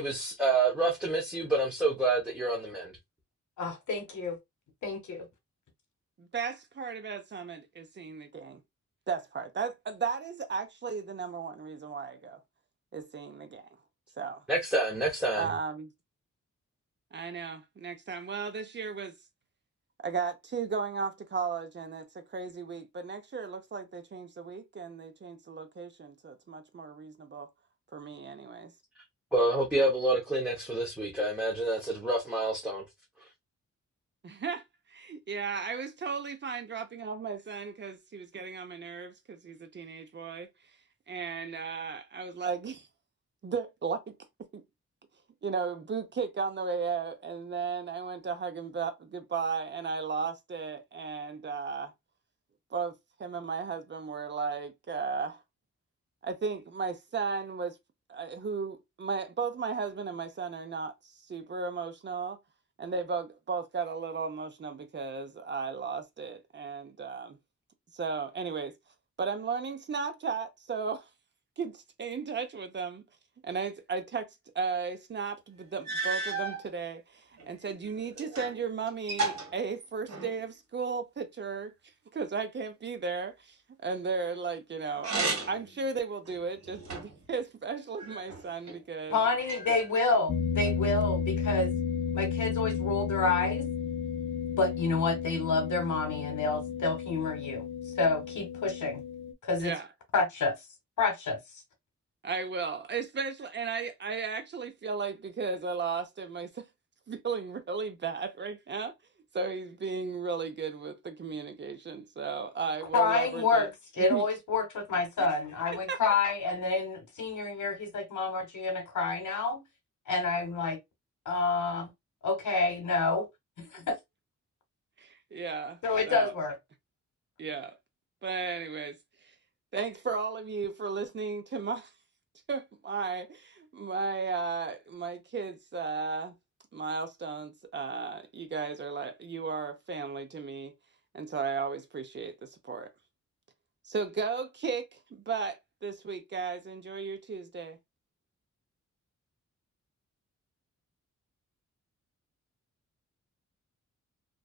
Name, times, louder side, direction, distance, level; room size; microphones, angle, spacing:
voice 1, 0.0-2.9 14.5-15.5 29.3-32.8, right 2 dB, 5° right, 0.7 m, -28 dB
voice 2, 3.6-4.4 4.8-5.3 89.1-91.7 92.1-93.7 94.6-97.6 98.0-99.0 99.4-99.7 100.1-100.5 101.0-101.4 112.9-113.7 114.0-119.6 120.1-120.8 121.3-121.9 122.2-123.3 123.6-123.9 125.8-126.6, left 3 dB, 80° left, 0.9 m, -28 dB
voice 3, 6.2-8.6 9.1-12.4 12.9-13.6 14.2-14.4 15.3-15.9 17.1-19.1 20.0-27.5 27.9-28.7 34.2-34.6 34.9-40.5 41.1-42.9 43.4-44.1 44.5-44.6 45.4-51.9 52.7-52.9 53.2-55.4 56.2-57.8 58.1-60.9 61.3-62.4 62.8-67.4 67.9-68.7 69.2-71.1 71.6-73.0 73.4-74.3 74.5-81.7 82.1-83.6 83.8-89.2 99.6-99.9 102.2-106.7 107.1-108.9 109.3-113.7 114.0-114.2 115.7-116.0 125.0-125.8 126.0-126.3 127.4-127.7 128.2-129.0 129.7-131.9 132.5-136.3 136.7-140.7 141.1-142.9 143.8-147.8, right 5 dB, 40° right, 0.6 m, -35 dB
sound 1, 75.3-75.4 75.8-76.6 77.4-78.6 78.9-80.4 84.9-85.7 86.2-87.2 88.0-88.8 89.5-90.2, right 3 dB, 65° right, 1.4 m, -34 dB
sound 2, 90.3-99.3, left 7 dB, 40° left, 0.5 m, -33 dB
2.6 x 2.2 x 2.3 m
wide cardioid pair, 95°, 30 cm